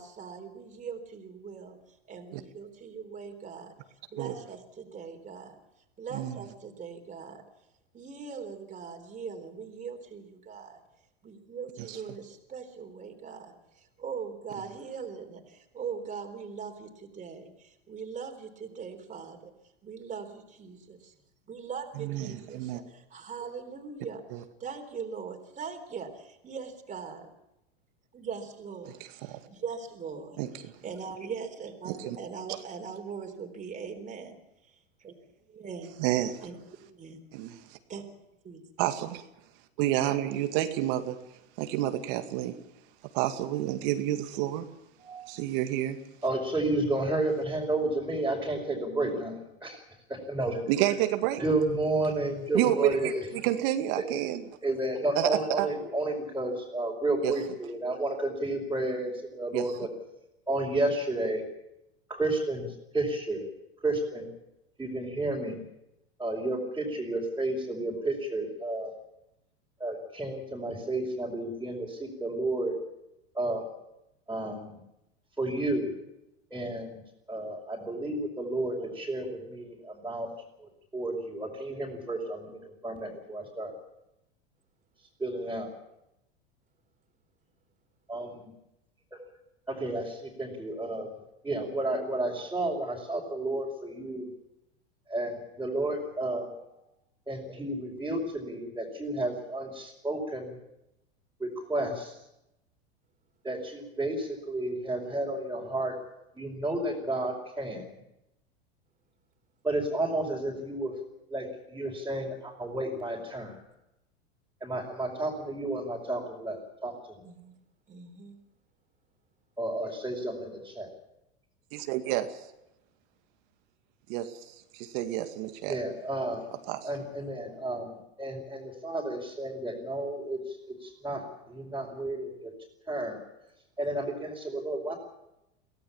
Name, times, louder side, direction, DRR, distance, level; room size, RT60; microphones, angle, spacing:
voice 1, 0.0-1.8 2.1-3.7 4.1-5.6 6.0-7.4 7.9-10.8 11.2-19.5 19.8-21.1 21.5-24.2 24.6-27.3 28.1-28.9 29.3-30.4 30.8-34.4 35.0-35.2 35.5-35.9 36.4-37.2 37.9-38.1 38.4-38.6 117.2-117.6 117.9-118.3, right 6 dB, 25° right, 4 dB, 4.0 m, -41 dB
voice 2, 6.1-6.4 11.8-12.0 22.0-22.8 24.3-24.4 29.3-29.4 30.4-30.5 31.9-32.2 32.5-32.6 36.0-36.4 37.3-37.6 38.8-39.2 39.8-41.2 41.6-42.5 43.1-44.7 45.3-46.0 50.7-51.4 52.5-54.4 55.2-55.3 55.6-55.7 57.2-57.3 59.5-59.7 121.7-122.4 124.1-124.4 124.7-125.8 126.7-126.9, right 14 dB, 60° right, 8 dB, 2.1 m, -29 dB
voice 3, 45.0-45.3 46.2-49.8 50.1-50.6 51.4-53.2 54.6-59.9 60.5-61.5 62.1-62.7 62.9-63.4 63.8-64.3 64.8-65.6 66.2-68.9 69.8-72.7 73.3-73.7 74.3-74.8 75.4-75.9 76.5-77.0 77.3-80.3 80.6-83.7 85.2-85.7 88.1-88.5 89.7-91.1 91.4-94.3 95.1-96.7 97.3-100.5 101.4-102.1 103.4-106.0 106.4-107.9 109.6-110.9 111.3-113.5 114.6-117.2 119.6-120.9 125.7-126.5 126.8-132.5 132.9-133.2 133.8-134.9, right 2 dB, 10° right, -5 dB, 5.1 m, -32 dB
23.5 x 17.5 x 7.2 m, 0.86 s
hypercardioid pair, 110°, 31 cm